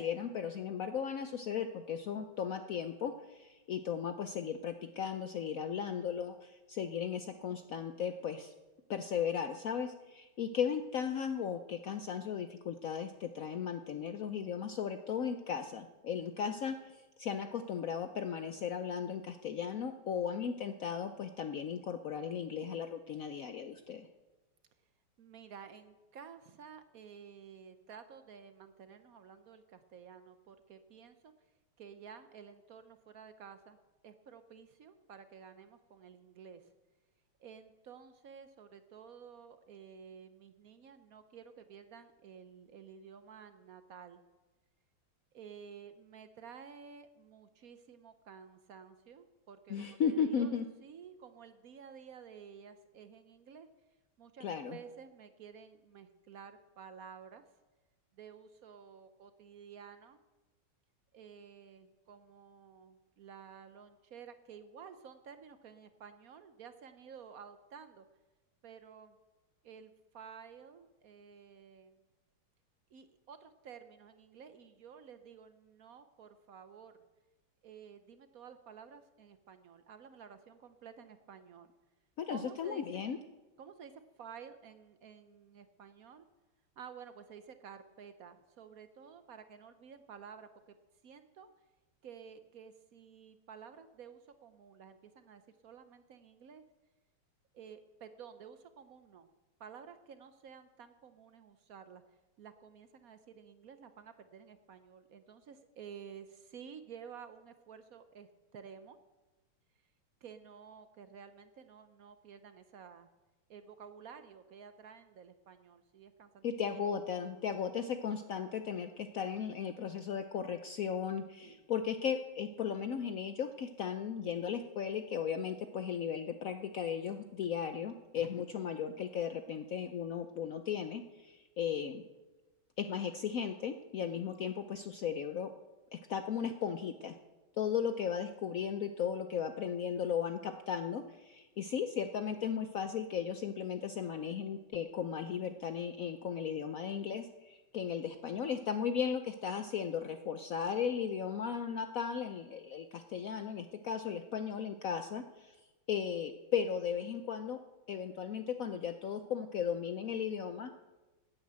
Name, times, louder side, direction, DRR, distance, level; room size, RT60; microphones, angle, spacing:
voice 1, 0.0-8.5 8.9-24.1 49.7-50.6 54.4-54.8 82.2-83.2 116.4-132.0 132.8-135.5 135.9-137.1 137.6-155.6 155.9-157.6 157.9-160.7, left 7 dB, 85° left, 8 dB, 0.7 m, -36 dB
voice 2, 25.2-31.3 31.8-33.8 34.0-36.7 37.4-44.2 45.3-50.5 50.8-53.7 54.2-57.4 58.1-60.2 61.1-68.1 68.6-69.2 69.6-72.0 72.9-77.0 77.6-81.7 82.3-83.0 83.6-86.3 86.8-90.7 91.0-91.5 92.0-96.6 97.5-99.3 99.6-102.0 102.4-109.0 110.2-113.1 113.5-116.8 121.4-121.7, right 7 dB, 65° right, 10 dB, 0.9 m, -52 dB
12.5 x 9.0 x 8.7 m, 1.1 s
omnidirectional pair, 2.3 m